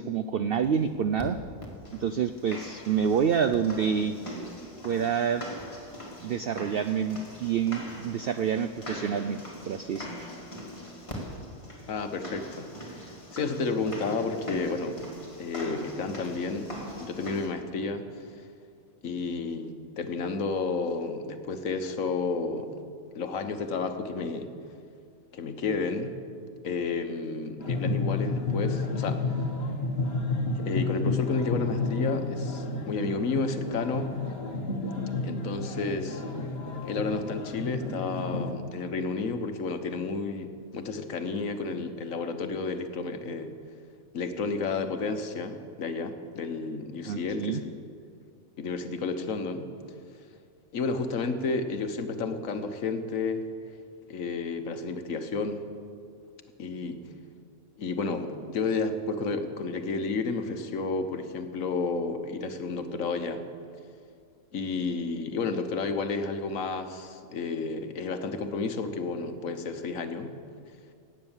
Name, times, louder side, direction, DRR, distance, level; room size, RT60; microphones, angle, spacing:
voice 1, 0.0-1.4 2.0-4.2 4.8-5.4 6.2-10.3 47.0-47.6, right 7 dB, 90° right, 10 dB, 0.5 m, -28 dB
sound 1, 0.6-0.7 1.2-1.3 1.6-17.5, equal, 20° left, 2.2 m, -42 dB
voice 2, 11.9-15.0 15.4-18.4 19.0-22.7 23.1-24.5 25.3-26.1 26.6-29.3 30.5-34.2 35.2-36.2 36.8-43.6 44.1-47.7 48.6-49.7 50.7-53.4 54.1-55.6 56.6-57.0 57.8-63.5 64.5-70.3, left 4 dB, 65° left, 8 dB, 1.4 m, -31 dB
sound 2, 27.6-38.5, left 3 dB, 45° left, 1.4 m, -31 dB
17.5 x 8.9 x 7.2 m, 2.2 s
omnidirectional pair, 1.5 m